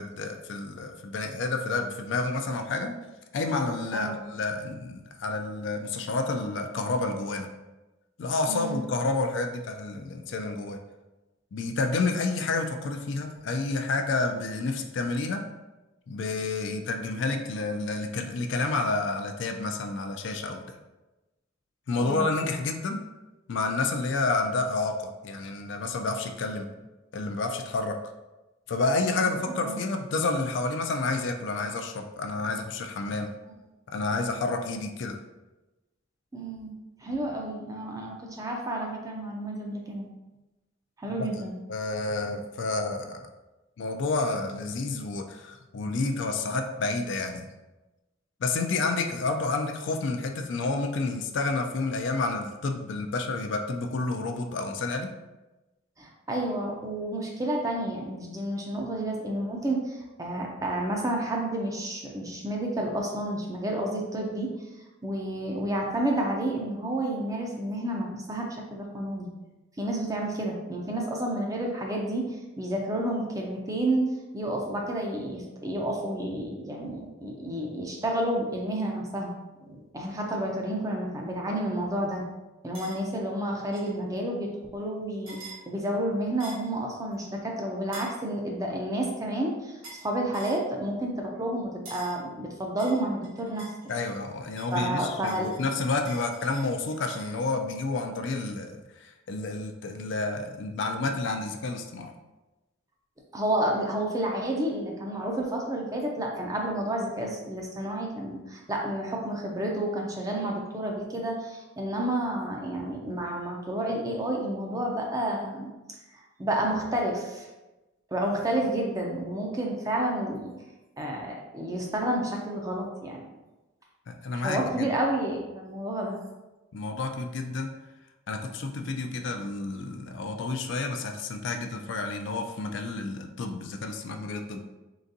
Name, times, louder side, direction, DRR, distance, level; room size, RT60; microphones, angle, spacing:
voice 1, 0.0-2.9 3.3-7.5 8.2-10.8 11.5-15.4 16.1-20.6 21.9-23.0 23.5-26.7 27.1-28.0 28.7-33.3 33.9-35.2 41.1-41.2 41.7-43.3 43.8-47.5 48.4-55.1 93.9-102.1 124.1-124.9 126.7-127.7 128.3-134.6, left 3 dB, 60° left, 5 dB, 0.3 m, -30 dB
voice 2, 8.5-8.8 22.0-22.3 29.2-29.8 36.3-36.7 37.0-40.1 41.0-41.6 56.0-64.5 65.0-69.3 69.8-79.3 79.6-82.2 82.6-85.4 85.7-93.7 94.7-95.5 103.3-115.7 116.4-117.5 118.1-120.5 121.0-123.2 124.3-126.2, right 1 dB, 15° right, 0 dB, 0.5 m, -30 dB
sound 1, 82.7-83.0 83.7-84.0 85.3-85.6 86.4-86.7 87.9-88.2 89.8-90.1 90.3-90.6 91.9-92.2 92.8-94.2 94.6-97.4, right 2 dB, 80° right, 1.3 m, -45 dB
3.9 x 3.4 x 2.6 m, 1.1 s
head